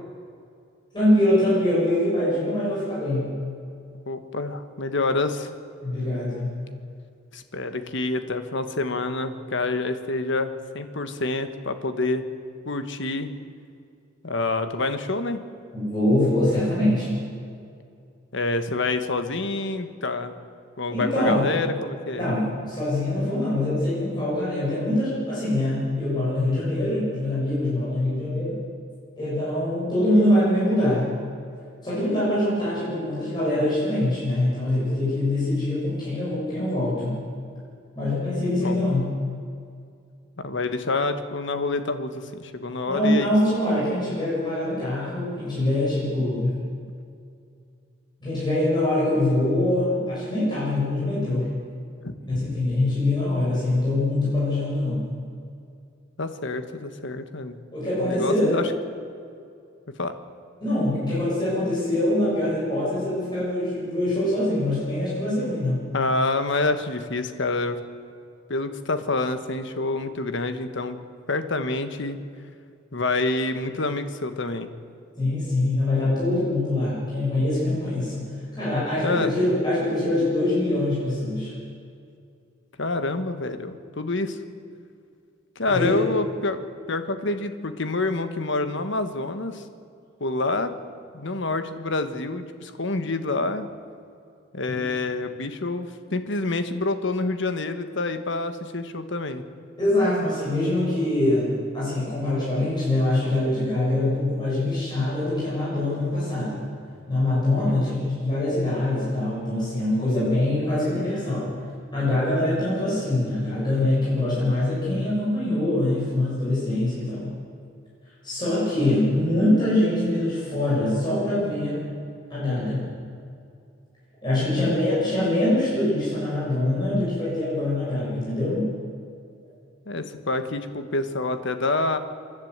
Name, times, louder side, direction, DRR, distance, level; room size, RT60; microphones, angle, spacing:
voice 1, 0.9-3.3 5.8-6.5 15.7-17.2 20.9-21.5 22.2-28.6 29.2-31.1 31.8-37.2 38.0-39.1 42.9-46.6 48.2-51.5 52.3-55.0 57.7-58.6 60.6-65.8 75.2-78.3 78.6-81.5 85.7-86.0 99.8-106.6 107.1-111.5 111.9-117.3 118.2-121.8 122.3-122.9 124.2-128.6, left 1 dB, 25° left, -10 dB, 7.4 m, -24 dB
voice 2, 4.1-5.5 7.3-12.2 12.6-13.3 14.2-15.4 18.3-20.4 20.8-22.3 38.6-38.8 40.4-43.3 52.0-52.1 56.2-57.6 58.0-58.7 60.0-60.1 65.9-67.8 68.5-71.0 71.3-72.2 72.9-74.7 79.0-79.3 82.8-84.4 85.5-89.6 90.2-90.7 91.1-93.7 94.5-99.4 107.6-108.0 124.5-124.9 129.9-132.0, left 2 dB, 65° left, 9 dB, 1.4 m, -27 dB
28.0 x 11.5 x 8.0 m, 2.4 s
head